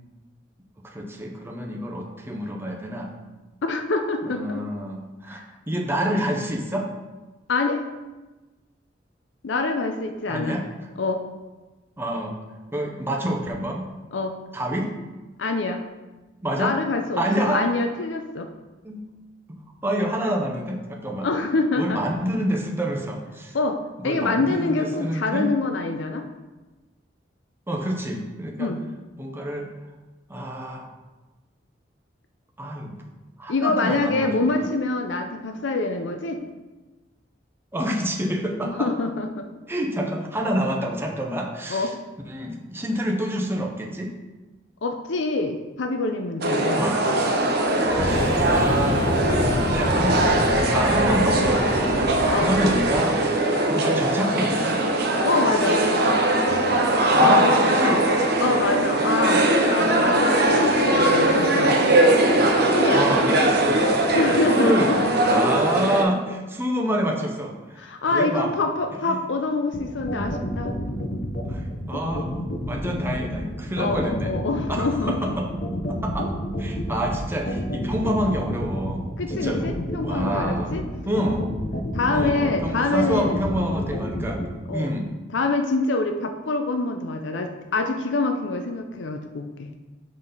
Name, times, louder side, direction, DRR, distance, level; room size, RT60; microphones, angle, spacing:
voice 1, 0.8-3.1 4.2-6.9 10.3-10.7 12.0-12.4 12.7-13.8 14.5-14.9 16.4-16.8 17.2-17.7 18.8-19.1 19.5-21.3 21.8-23.6 24.0-25.5 27.7-28.7 29.2-29.7 30.3-30.9 32.6-33.0 33.4-34.7 37.7-38.9 39.7-41.9 42.2-44.1 46.8-47.4 48.0-49.0 49.3-53.2 53.7-54.8 57.1-58.0 62.9-63.9 64.6-68.6 69.0-69.2 71.5-74.3 74.7-75.5 75.9-76.3 76.6-80.8 81.1-81.4 82.1-84.4 84.7-85.1, equal, 15° right, 1 dB, 0.7 m, -27 dB
voice 2, 3.6-4.6 5.3-5.4 7.5-7.8 9.4-10.6 11.0-11.2 14.1-14.4 15.4-15.8 16.6-18.5 21.2-22.0 23.5-23.8 24.0-26.2 28.6-28.8 33.5-36.4 38.6-39.5 41.7-41.9 44.8-46.8 52.3-52.5 55.2-55.9 58.4-61.8 62.7-63.0 64.1-65.0 67.8-70.7 73.8-75.2 79.2-80.8 81.9-83.4 84.7-84.9 85.3-89.7, left 3 dB, 90° left, 5 dB, 0.5 m, -25 dB
sound 1, 46.4-66.0, right 1 dB, 65° right, 0.8 m, -20 dB
Fire, 47.9-53.1, left 2 dB, 25° left, 0.3 m, -28 dB
sound 2, 69.7-84.5, left 1 dB, 50° left, 0.8 m, -29 dB
5.0 x 4.0 x 5.5 m, 1.2 s
head